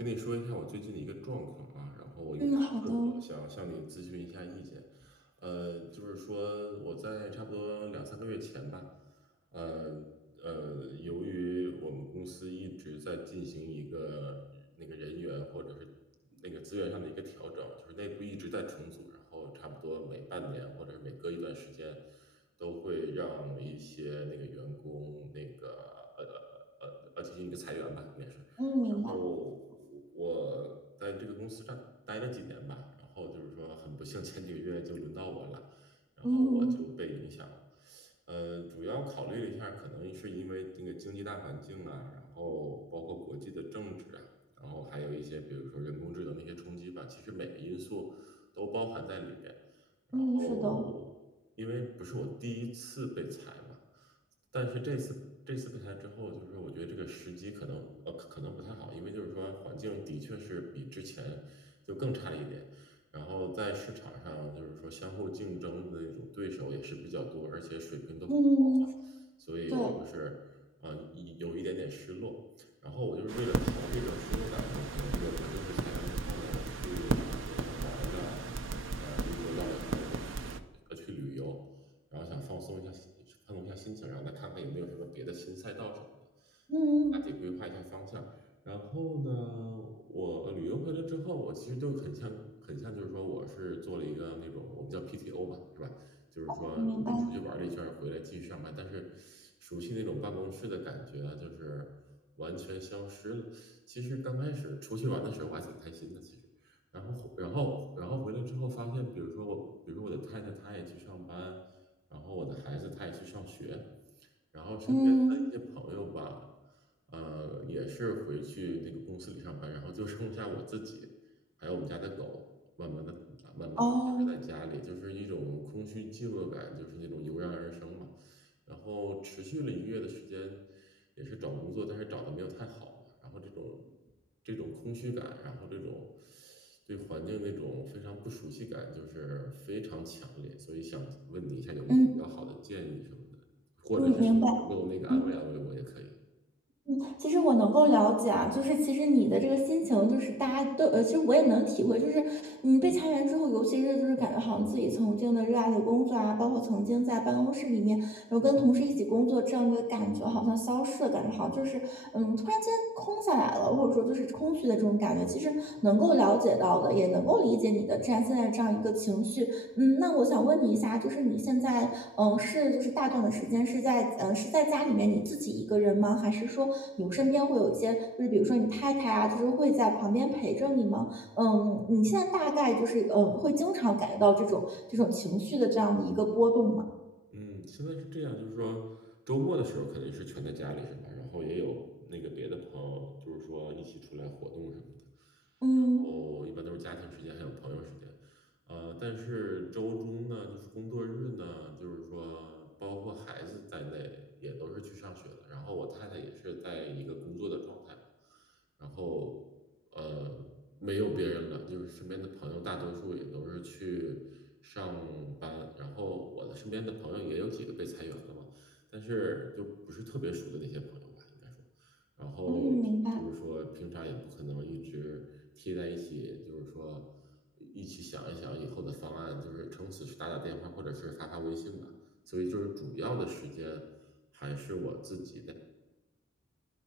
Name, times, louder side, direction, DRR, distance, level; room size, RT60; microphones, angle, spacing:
voice 1, 0.0-8.9 9.5-10.1 10.4-15.9 16.3-22.3 22.6-31.8 32.1-44.3 44.6-49.5 50.1-51.1 51.6-54.1 54.5-55.2 55.5-68.3 68.6-68.7 69.1-69.2 69.5-70.4 70.8-78.4 79.0-81.6 82.1-86.1 86.4-86.6 87.1-88.3 88.6-101.9 102.4-106.4 106.6-111.6 112.1-113.8 114.5-116.5 117.1-121.1 121.6-122.4 122.8-133.9 134.4-143.4 143.8-146.1 187.3-195.4 195.8-208.0 208.3-208.5 208.8-209.4 209.9-210.5 210.8-221.5 221.8-222.8 223.1-225.2 225.6-227.0 227.6-231.9 232.3-233.8 234.3-235.5, right 1 dB, 55° right, 3 dB, 1.6 m, -40 dB
voice 2, 2.4-3.1 28.6-29.2 36.2-36.8 50.1-50.8 68.3-68.9 69.7-69.9 86.7-87.2 96.8-97.3 114.9-115.4 123.8-124.3 141.9-142.1 144.0-144.5 145.1-145.3 146.9-186.8 195.6-196.0 222.5-223.2, right 1 dB, 15° right, -2 dB, 1.7 m, -27 dB
sound 1, 73.3-80.6, right 3 dB, 75° right, 0.7 m, -36 dB
16.0 x 13.0 x 2.9 m, 1.1 s
head